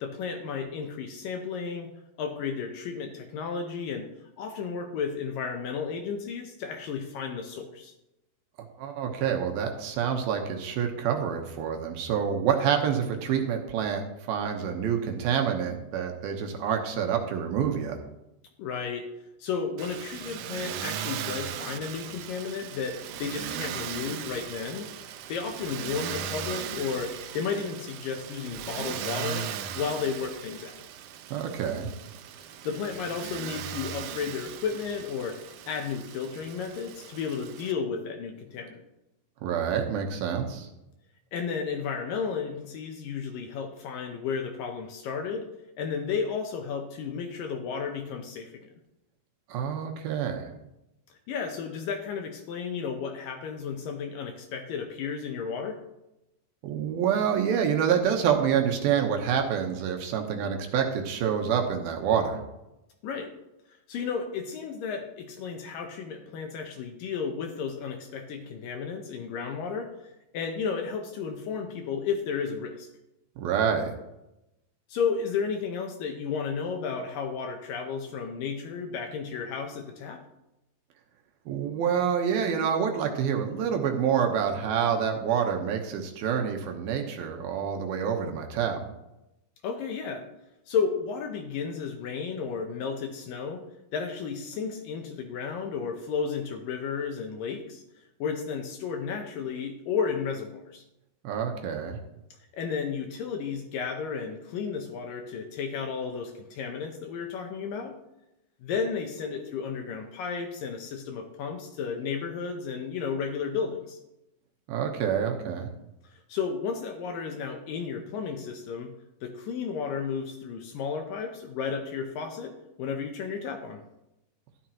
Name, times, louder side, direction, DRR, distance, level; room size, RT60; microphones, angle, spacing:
voice 1, 0.0-1.9 2.2-4.1 4.4-7.9 18.6-19.1 19.4-24.9 25.3-29.5 29.7-30.7 32.7-35.4 35.7-38.8 41.3-45.5 45.8-48.7 51.1-55.8 63.0-63.3 63.9-69.9 70.3-72.9 74.9-80.2 89.6-90.2 90.7-93.6 93.9-100.8 102.5-108.0 108.6-114.0 116.1-118.9 119.2-122.5 122.8-123.8, left 6 dB, 70° left, 4 dB, 2.2 m, -33 dB
voice 2, 8.8-18.0 31.3-31.9 39.4-40.7 49.5-50.5 56.6-62.4 73.4-74.0 81.5-88.8 101.2-102.0 114.7-115.7, right 8 dB, 75° right, 3 dB, 2.8 m, -27 dB
Motor vehicle (road), 19.8-37.7, right 9 dB, 90° right, 1.8 m, -38 dB
12.5 x 11.5 x 3.0 m, 0.91 s
omnidirectional pair, 4.6 m